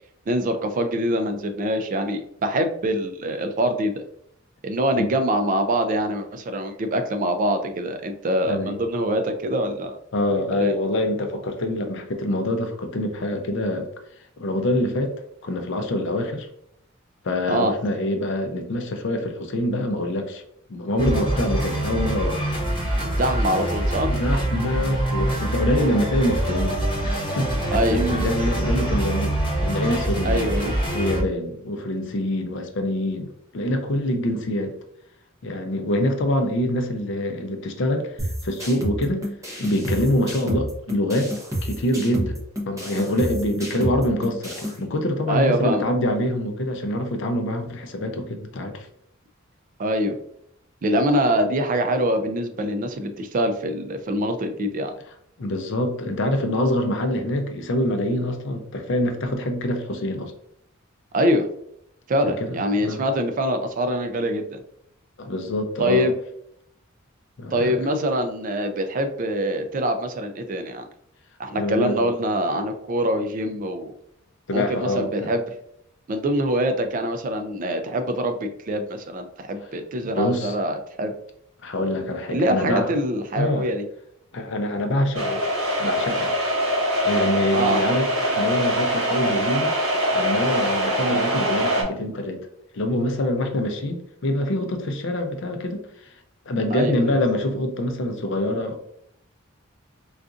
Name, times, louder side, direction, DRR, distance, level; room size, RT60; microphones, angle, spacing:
voice 1, 0.3-4.0 4.6-10.0 10.6-10.7 17.5-17.7 23.2-24.1 27.7-28.0 30.2-30.8 45.3-45.8 49.8-50.2 50.8-54.9 61.1-61.5 62.1-64.6 65.8-66.1 67.5-70.9 71.4-73.9 74.5-75.4 76.1-81.1 82.3-83.8 87.5-87.8 96.7-97.1, equal, 40° right, 7 dB, 0.3 m, -24 dB
voice 2, 8.5-8.8 10.1-13.9 14.4-15.1 15.4-16.5 17.2-20.4 20.7-22.5 24.1-30.5 30.9-34.8 35.4-39.3 39.6-41.3 41.6-42.4 42.7-48.9 55.4-60.3 62.2-63.0 65.2-66.1 67.4-67.9 71.5-72.1 74.5-75.3 80.1-80.6 81.6-82.9 83.4-83.7 84.3-85.5 85.8-86.3 87.0-89.7 90.1-92.4 92.7-96.1 96.5-98.9, left 1 dB, 60° left, 6 dB, 0.5 m, -25 dB
sound 1, 21.0-31.2, right 1 dB, 25° left, 1.0 m, -25 dB
sound 2, 38.2-44.8, equal, 15° right, 0.8 m, -30 dB
sound 3, 85.1-91.8, equal, 80° right, 1.1 m, -23 dB
3.9 x 2.4 x 2.4 m, 0.72 s
head